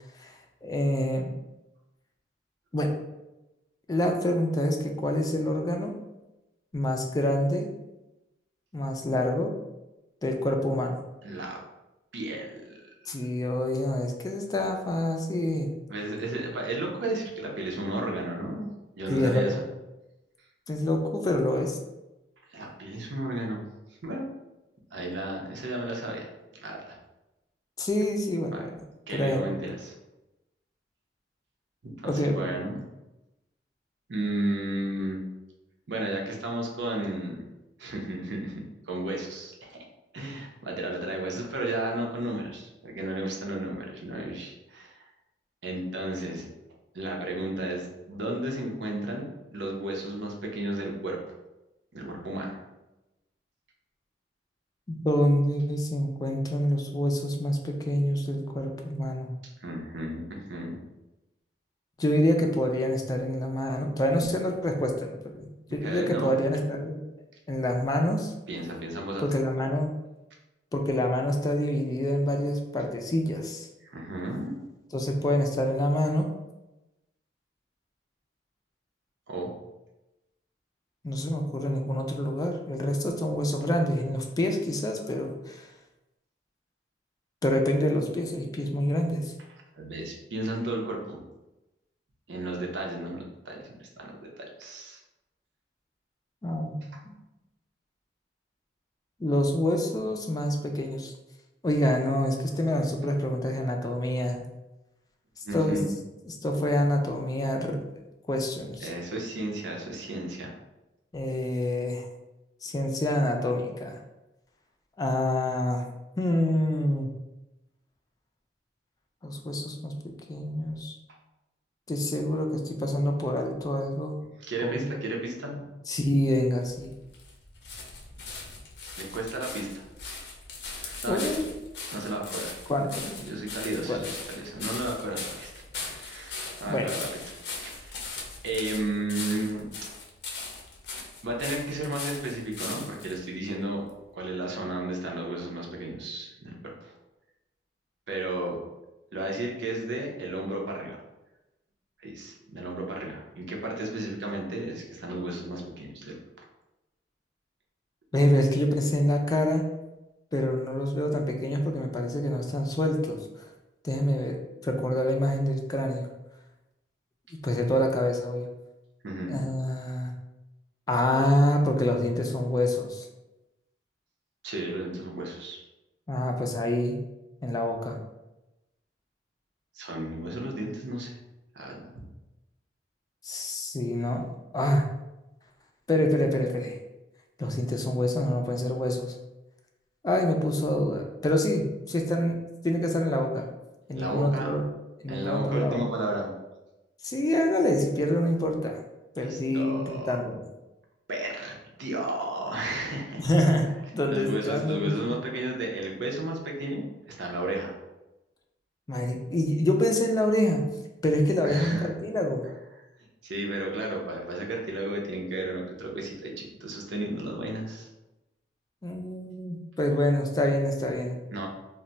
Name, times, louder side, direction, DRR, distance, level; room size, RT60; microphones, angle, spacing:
voice 1, 0.6-1.3 2.7-2.9 3.9-5.9 6.7-7.7 8.7-9.5 10.2-11.0 13.1-15.7 19.1-19.6 20.7-21.8 27.8-28.7 29.1-29.5 32.0-32.4 54.9-59.3 62.0-65.4 65.7-67.0 67.5-68.3 69.2-69.9 70.7-73.7 74.9-76.3 81.0-85.7 87.4-89.3 96.4-96.9 99.2-101.1 101.6-104.4 105.5-105.8 106.3-107.8 108.3-108.9 111.1-112.1 112.6-114.0 115.0-115.9 116.2-117.1 119.2-121.0 121.9-124.2 124.6-125.0 125.9-126.9 131.1-131.5 132.7-132.9 133.9-134.0 136.7-136.9 158.1-159.7 160.3-163.5 163.8-164.4 164.6-166.1 167.4-168.5 169.3-170.1 170.9-173.1 176.1-177.0 177.4-178.0 183.2-184.3 184.5-184.9 185.9-186.8 187.4-189.1 190.0-192.4 192.6-193.5 193.9-194.6 195.0-195.8 197.0-198.8 199.2-200.4 203.2-205.2 208.9-210.6 211.0-212.4 218.8-221.2, left 1 dB, 20° left, 3 dB, 0.3 m, -27 dB
voice 2, 11.2-11.6 12.1-12.8 15.9-18.7 19.0-19.5 22.5-23.6 24.0-24.3 24.9-27.0 28.5-28.6 29.1-29.9 31.8-32.8 34.1-35.2 35.9-37.4 37.8-39.8 40.1-45.1 45.6-46.5 46.9-51.2 51.9-52.6 59.6-60.8 65.7-66.5 68.5-69.3 73.8-74.6 79.3-79.5 89.8-91.2 92.3-95.0 105.4-105.9 108.8-110.6 124.4-125.7 129.0-129.8 130.8-131.3 131.9-132.6 132.9-138.0 138.4-139.7 141.2-143.8 144.1-146.9 148.1-148.6 149.1-151.0 152.0-156.5 169.0-169.4 174.4-175.6 179.7-181.2 181.5-181.8 193.9-194.5 195.1-196.3 199.2-200.2 201.1-203.2 204.1-207.8 211.4-211.9 212.7-212.8 213.2-217.9 221.3-221.5, right 1 dB, 85° right, 0 dB, 0.6 m, -33 dB
sound 1, 126.6-143.2 143.9-144.0, left 4 dB, 70° left, 0.6 m, -39 dB
2.2 x 2.1 x 3.8 m, 0.98 s
head